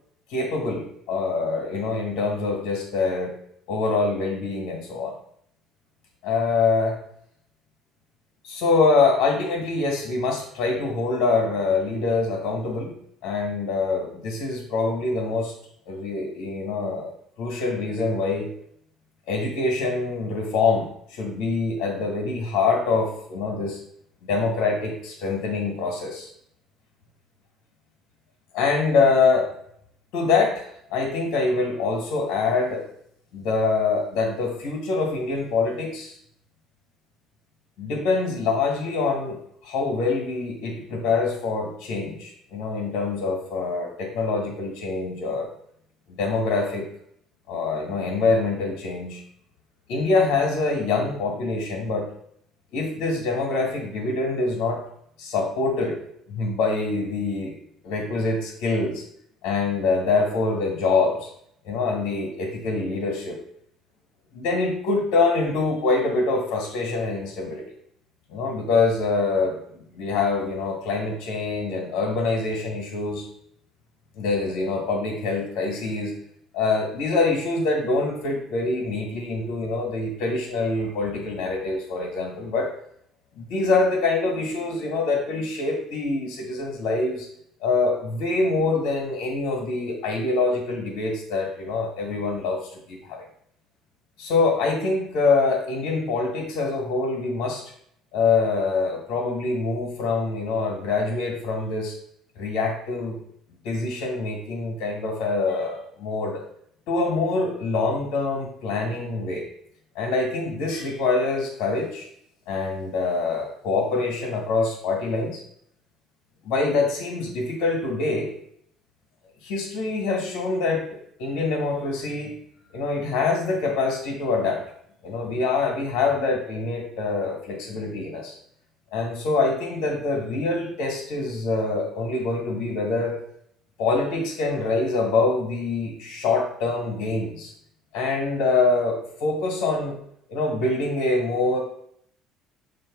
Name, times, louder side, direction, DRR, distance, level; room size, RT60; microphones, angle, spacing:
voice 1, 0.3-3.3 3.7-5.1 6.2-7.0 8.4-12.9 13.2-15.5 15.9-17.1 17.4-18.5 19.3-23.8 24.3-26.3 28.5-29.5 30.1-32.8 33.3-36.2 37.8-45.5 46.1-46.9 47.5-49.2 49.9-52.1 52.7-54.8 55.2-56.0 56.3-57.6 57.8-59.0 59.4-61.3 61.6-63.4 64.3-67.6 68.3-73.2 74.1-76.1 76.5-82.7 83.4-87.3 87.6-93.2 94.2-97.6 98.1-101.9 102.3-103.2 103.6-106.4 106.9-109.5 109.9-112.1 112.5-115.4 116.4-118.3 119.4-120.8 121.2-122.4 122.7-124.6 125.0-128.3 128.9-133.2 133.8-137.5 137.9-140.0 140.3-141.6, left 3 dB, 75° left, 0 dB, 1.6 m, -25 dB
6.8 x 3.1 x 4.7 m, 0.69 s
cardioid pair, 170°, 0 cm